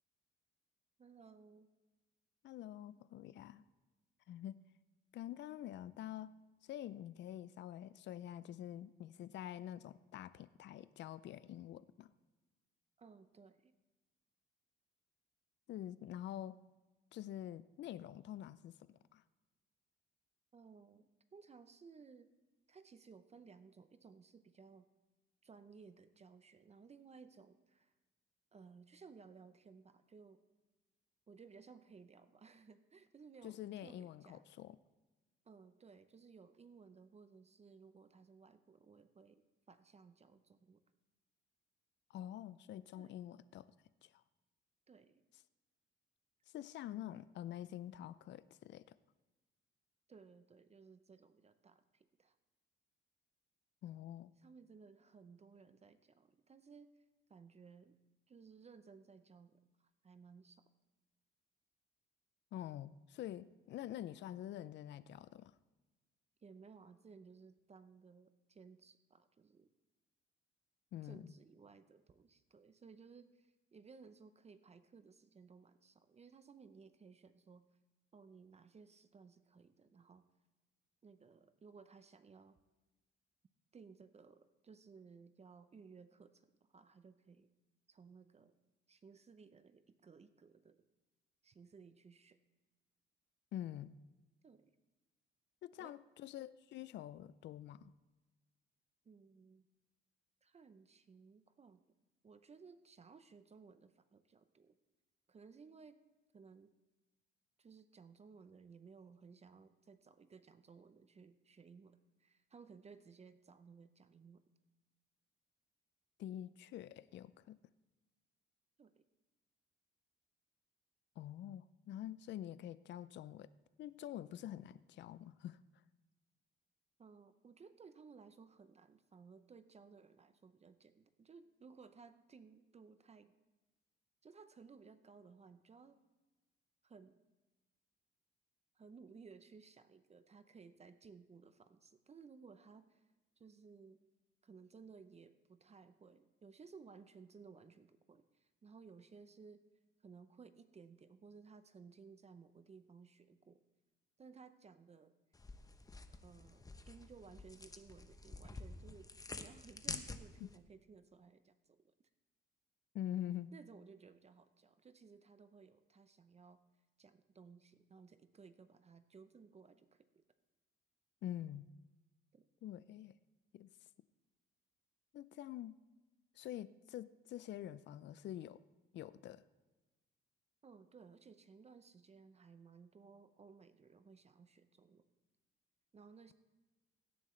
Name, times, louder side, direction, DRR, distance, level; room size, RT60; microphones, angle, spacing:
voice 1, 1.0-1.7 13.0-13.7 20.5-22.3 22.7-24.9 25.4-27.9 28.5-30.4 31.3-34.4 35.5-39.4 39.7-40.8 43.0-43.1 44.9-45.2 50.1-52.4 54.4-57.0 57.3-58.0 58.3-60.6 66.4-69.7 71.0-77.7 78.1-80.3 81.0-82.6 83.7-86.5 86.7-87.5 87.9-88.5 88.9-90.8 91.4-92.4 94.4-94.7 95.8-96.0 99.0-99.6 100.4-101.8 102.2-104.8 105.3-106.0 106.3-106.7 107.6-114.4 118.8-119.0 127.0-133.3 134.2-136.0 136.8-137.2 138.7-143.0 143.4-144.0 144.4-149.6 150.0-153.6 154.2-155.1 156.1-159.1 159.4-161.9 163.5-166.6 167.0-170.2 172.3-172.5 180.6-185.0 185.9-186.3, right 5 dB, 35° right, 11 dB, 0.6 m, -59 dB
voice 2, 2.4-3.6 4.3-4.6 5.1-6.3 6.6-12.1 15.7-16.6 17.1-19.2 33.4-34.8 42.1-43.7 44.0-44.2 46.5-48.9 53.8-54.3 62.5-65.5 70.9-71.3 93.5-94.0 95.6-97.9 116.2-117.6 121.2-123.5 123.8-125.6 159.9-160.0 162.9-163.5 171.2-171.7 172.6-173.1 173.5-173.7 175.1-175.8 176.4-178.6 178.9-179.4, left 12 dB, 65° left, 16 dB, 0.4 m, -46 dB
sound 1, 155.3-160.6, left 3 dB, 20° left, 0.8 m, -49 dB
16.5 x 9.6 x 3.2 m, 1.1 s
cardioid pair, 90°, 20 cm